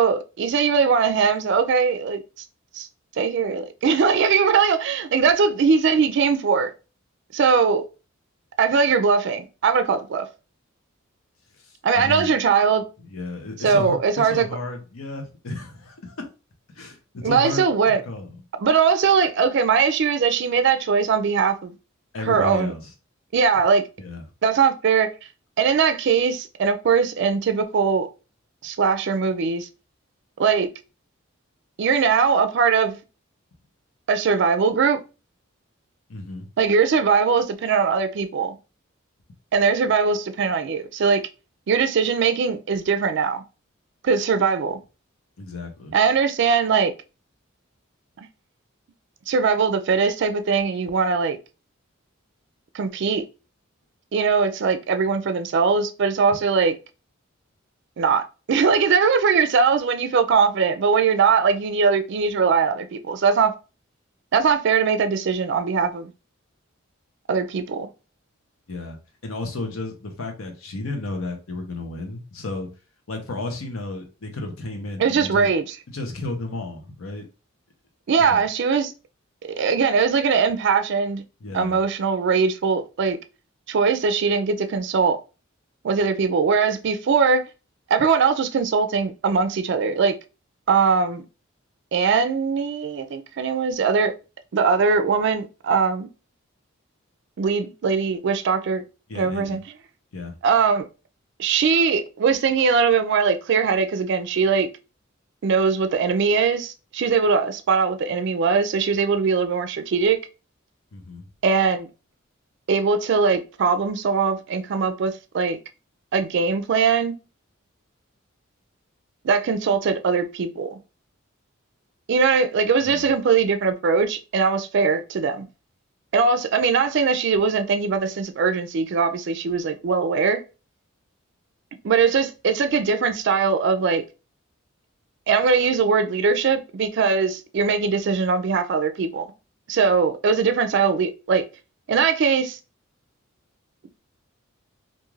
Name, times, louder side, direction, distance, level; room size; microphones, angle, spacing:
voice 1, 0.0-2.2 2.7-2.9 3.2-6.7 7.3-7.8 8.6-10.3 11.8-12.8 13.6-14.5 17.2-18.0 18.6-21.7 22.3-22.7 23.3-23.8 24.4-25.1 25.6-28.1 28.6-29.7 30.4-30.7 31.8-33.0 34.1-35.0 36.6-38.6 39.5-41.2 41.7-43.4 44.0-44.8 45.9-46.9 49.3-51.4 52.7-53.3 54.1-56.7 58.0-63.5 64.3-66.1 67.3-67.9 75.0-75.6 78.1-78.9 79.6-81.2 81.5-83.2 83.7-85.2 85.8-87.5 87.9-90.2 90.7-91.2 91.9-94.1 94.5-96.1 97.4-98.8 99.2-99.6 100.4-100.9 101.4-104.7 105.4-110.2 111.4-111.9 112.7-115.6 116.1-117.1 119.2-120.8 122.1-125.5 126.1-130.4 131.8-134.0 135.3-139.3 139.7-141.4 141.9-142.6, right 5 dB, 60° right, 0.4 m, -20 dB
voice 2, 11.5-12.3 13.0-16.3 16.7-18.4 22.1-22.9 24.0-24.2 36.1-36.5 45.4-45.9 68.7-69.0 69.2-72.7 73.1-75.5 75.9-77.3 78.2-78.4 81.4-81.8 99.1-99.6 100.1-100.3 110.9-111.2 122.8-123.1, left 2 dB, 85° left, 0.8 m, -33 dB
2.5 x 2.4 x 3.1 m
head